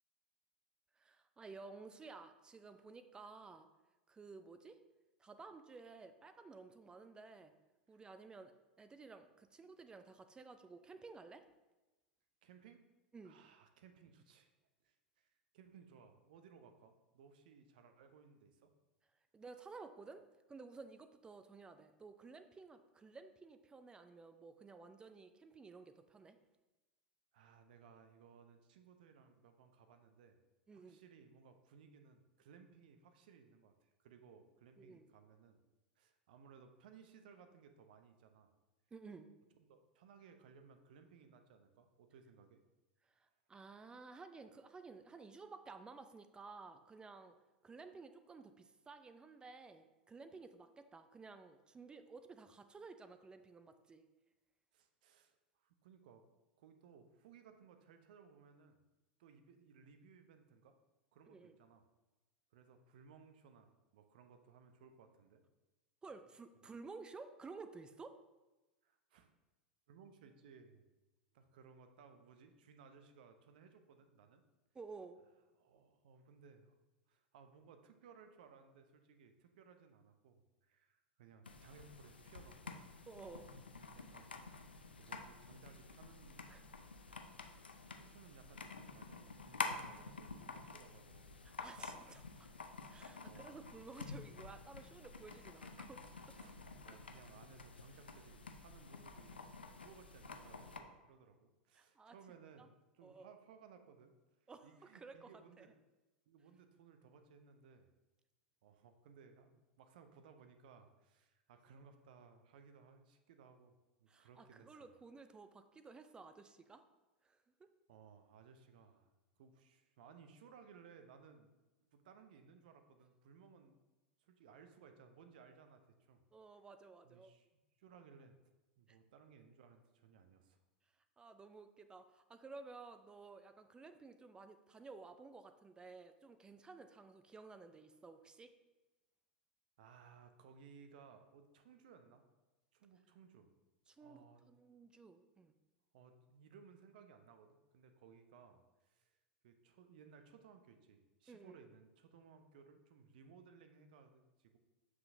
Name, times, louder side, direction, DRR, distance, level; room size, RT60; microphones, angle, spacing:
voice 1, 0.9-3.7 4.1-4.8 5.2-7.5 7.9-11.5 13.1-13.4 19.3-26.4 30.7-31.0 34.8-35.1 38.9-39.3 43.0-47.4 47.6-54.1 61.2-61.6 66.0-68.2 74.7-75.2 83.1-83.5 86.5-86.6 91.6-92.5 92.9-96.0 96.3-96.4 101.7-102.2 102.6-102.7 103.0-103.3 104.5-105.7 114.1-116.8 117.2-117.7 126.3-127.3 128.9-129.0 131.2-138.5 143.9-145.5 151.3-151.6, right 4 dB, 15° right, 9 dB, 0.4 m, -54 dB
voice 2, 12.4-12.8 13.2-14.5 14.8-18.7 27.3-30.4 30.7-35.6 36.0-38.5 39.7-42.6 54.7-56.2 56.6-58.8 59.2-60.7 61.1-61.8 62.5-65.4 66.6-66.7 68.8-69.3 69.9-70.8 71.3-74.4 75.6-76.8 77.1-82.9 83.3-83.6 83.9-86.8 88.0-91.4 92.3-92.6 93.3-93.6 96.4-96.6 96.8-99.4 99.8-104.1 104.6-105.7 106.3-107.9 108.6-113.7 114.0-114.9 117.9-119.1 119.4-121.5 121.9-123.8 124.2-126.2 127.0-128.4 128.8-130.6 139.8-142.2 142.7-143.5 144.0-144.5 145.9-149.2 149.4-154.6, right 6 dB, 60° right, 7 dB, 0.7 m, -62 dB
sound 1, 81.5-100.8, left 4 dB, 80° left, 0.5 m, -49 dB
7.5 x 6.0 x 2.6 m, 1.1 s
figure-of-eight pair, 85°, 5 cm